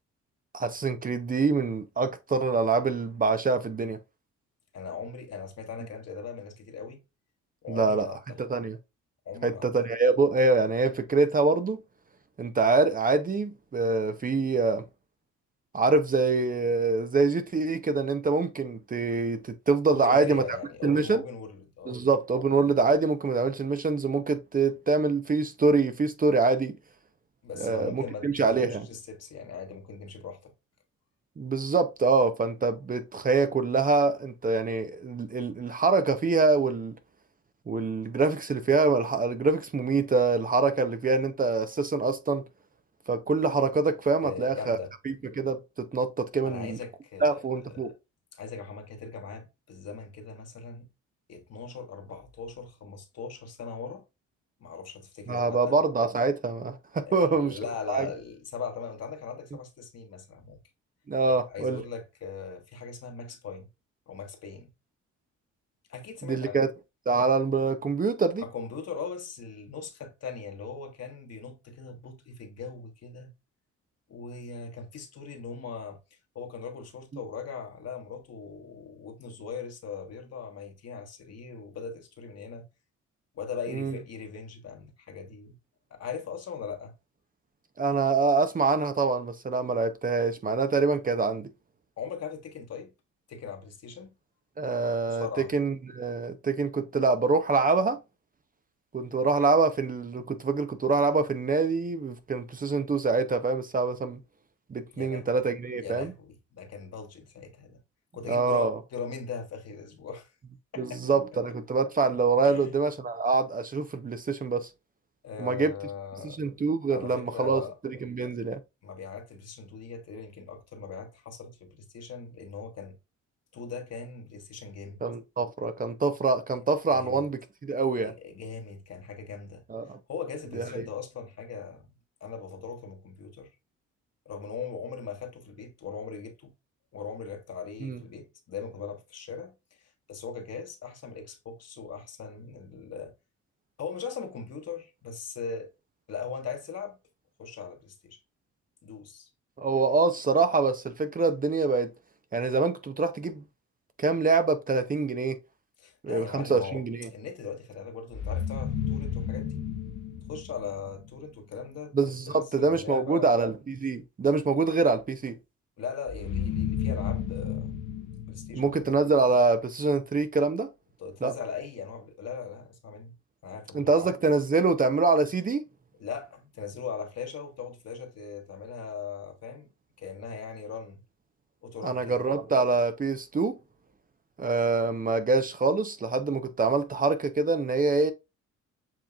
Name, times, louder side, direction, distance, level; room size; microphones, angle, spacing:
voice 1, 0.5-4.0 7.7-8.1 8.4-8.8 9.4-11.8 12.4-14.8 15.7-20.4 20.8-21.2 21.9-26.7 27.6-28.9 31.4-37.0 37.7-42.4 43.1-44.8 45.1-45.6 45.9-46.8 47.2-47.9 55.3-57.6 57.9-58.1 61.1-61.8 66.2-66.7 67.1-68.4 83.7-83.9 87.8-91.5 94.6-95.3 95.5-98.0 98.9-104.2 104.7-106.1 108.3-108.8 110.8-114.7 115.4-115.7 116.2-118.6 125.0-128.1 129.7-130.0 130.5-130.8 137.8-138.0 149.6-151.9 152.3-153.4 154.0-155.4 156.0-157.1 161.9-165.4 168.5-170.7 171.2-171.3 173.7-175.6 181.8-183.6 184.4-188.1, right 4 dB, 30° right, 0.6 m, -25 dB
voice 2, 4.7-7.0 7.6-8.4 9.2-9.7 19.9-22.0 27.4-30.5 44.2-44.9 46.4-47.9 48.3-50.9 51.3-54.0 54.6-55.8 57.1-60.6 61.5-63.7 64.1-64.7 65.9-66.6 68.4-73.3 74.1-76.0 76.3-82.6 83.3-85.6 85.9-86.9 92.0-92.9 93.3-94.1 95.1-95.5 104.9-105.4 105.8-107.8 108.1-110.3 110.7-111.0 112.4-112.7 115.2-116.4 116.9-117.8 118.8-122.9 123.5-125.0 126.9-127.2 128.0-131.9 132.2-133.5 134.2-136.5 136.9-139.5 140.1-143.1 143.8-145.7 146.1-147.0 147.4-148.2 148.8-149.3 155.8-156.8 157.1-159.7 160.3-163.3 165.8-167.9 168.3-169.0 171.0-173.1 173.4-173.9 176.0-179.7 180.0-181.0 181.6-182.2, left 6 dB, 55° left, 1.4 m, -39 dB
sound 1, 158.1-161.1 166.1-169.3, left 8 dB, 75° left, 1.1 m, -32 dB
7.4 x 2.9 x 2.4 m
cardioid pair, 90°, 30 cm